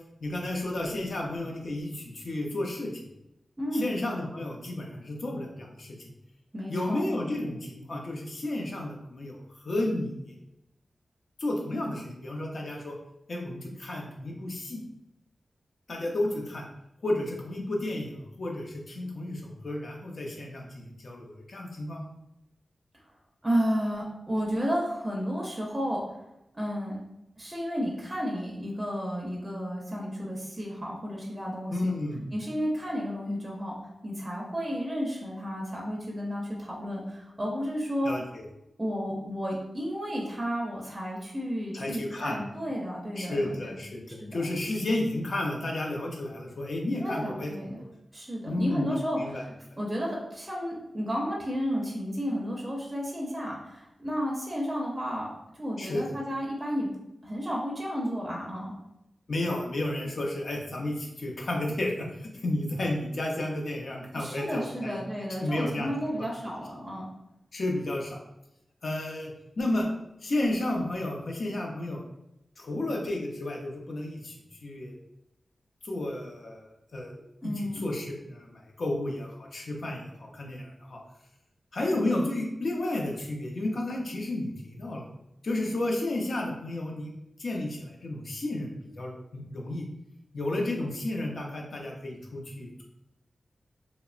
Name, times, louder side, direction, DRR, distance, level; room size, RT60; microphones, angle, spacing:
voice 1, 0.2-2.9 3.7-6.1 6.7-10.3 11.4-13.0 13.3-14.8 15.9-16.6 17.0-22.1 31.7-32.3 38.0-38.5 41.7-42.4 43.2-47.7 48.5-49.4 55.8-56.2 59.3-65.0 65.4-66.3 67.5-68.2 68.8-69.9 70.2-72.0 72.6-74.3 74.6-75.0 75.8-81.0 81.7-85.0 85.4-87.1 87.4-89.8 90.3-92.8, left 1 dB, 60° left, 0 dB, 0.5 m, -32 dB
voice 2, 3.6-3.9 6.5-7.4 23.4-26.0 26.5-27.0 27.4-31.9 32.3-33.8 34.0-38.1 38.8-43.7 44.1-44.4 47.0-47.8 48.1-49.5 49.8-55.3 55.5-56.9 57.2-58.7 64.2-67.0 77.4-77.8, equal, 20° right, -2 dB, 0.4 m, -32 dB
2.8 x 2.0 x 2.4 m, 0.87 s
wide cardioid pair, 120°, 0 cm